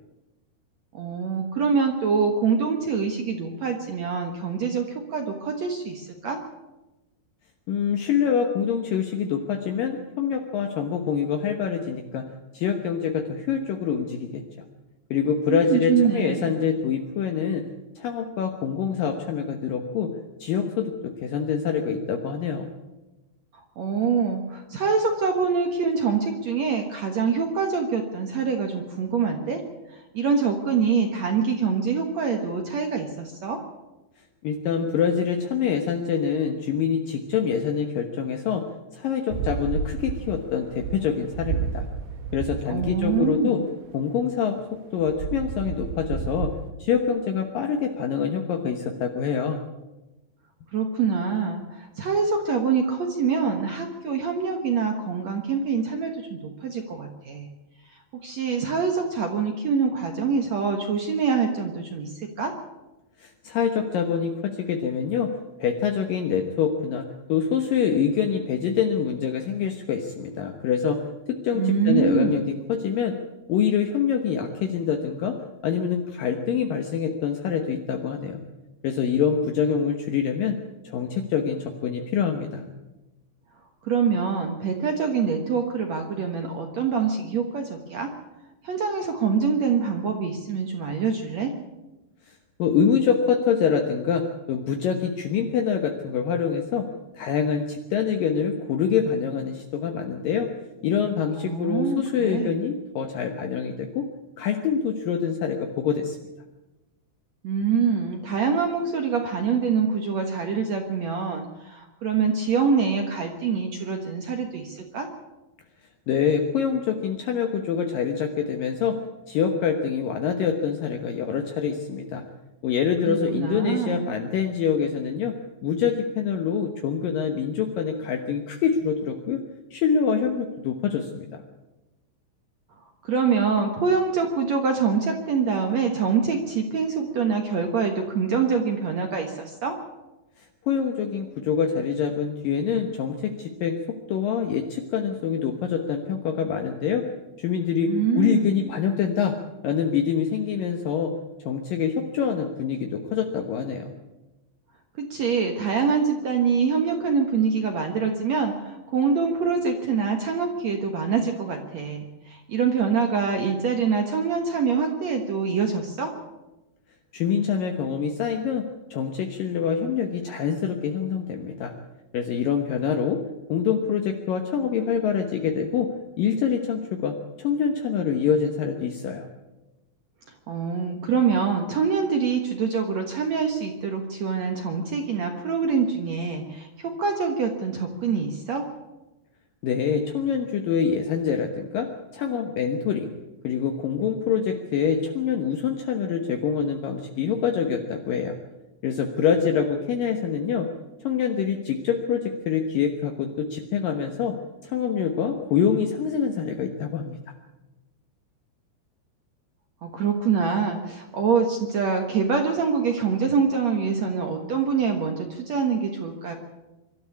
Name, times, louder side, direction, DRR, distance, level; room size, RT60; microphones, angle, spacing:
voice 1, 0.9-6.4 15.5-16.6 23.5-29.6 29.9-33.6 42.7-43.7 50.7-57.5 58.1-62.1 62.4-62.5 71.5-72.3 83.8-88.1 88.6-91.5 101.3-102.6 107.4-115.1 123.0-124.1 133.0-139.8 147.9-148.6 155.0-166.1 180.5-188.7 209.8-216.4, right 6 dB, 55° right, 4 dB, 2.1 m, -25 dB
voice 2, 7.7-12.3 12.5-14.4 15.1-17.6 18.0-20.1 20.4-22.7 34.4-38.6 38.9-41.9 42.3-43.6 43.9-44.6 44.9-46.5 46.8-49.6 63.2-65.3 65.6-73.2 73.5-75.3 75.6-78.4 78.8-80.6 80.8-82.7 92.6-96.9 97.1-100.5 100.8-104.1 104.4-106.2 116.1-119.0 119.3-122.2 122.6-125.3 125.6-129.4 129.7-131.3 140.7-143.8 144.1-147.1 147.4-149.3 149.6-151.1 151.4-153.9 167.1-168.6 168.9-171.7 172.1-173.2 173.5-175.9 176.2-179.3 189.6-191.9 192.1-193.1 193.4-198.4 198.8-200.7 201.0-204.3 204.6-207.2, left 7 dB, 65° left, 4 dB, 2.7 m, -25 dB
sound 1, 39.3-43.2 45.0-46.7, right 7 dB, 90° right, 3.5 m, -31 dB
24.5 x 12.5 x 8.4 m, 1.0 s
omnidirectional pair, 4.6 m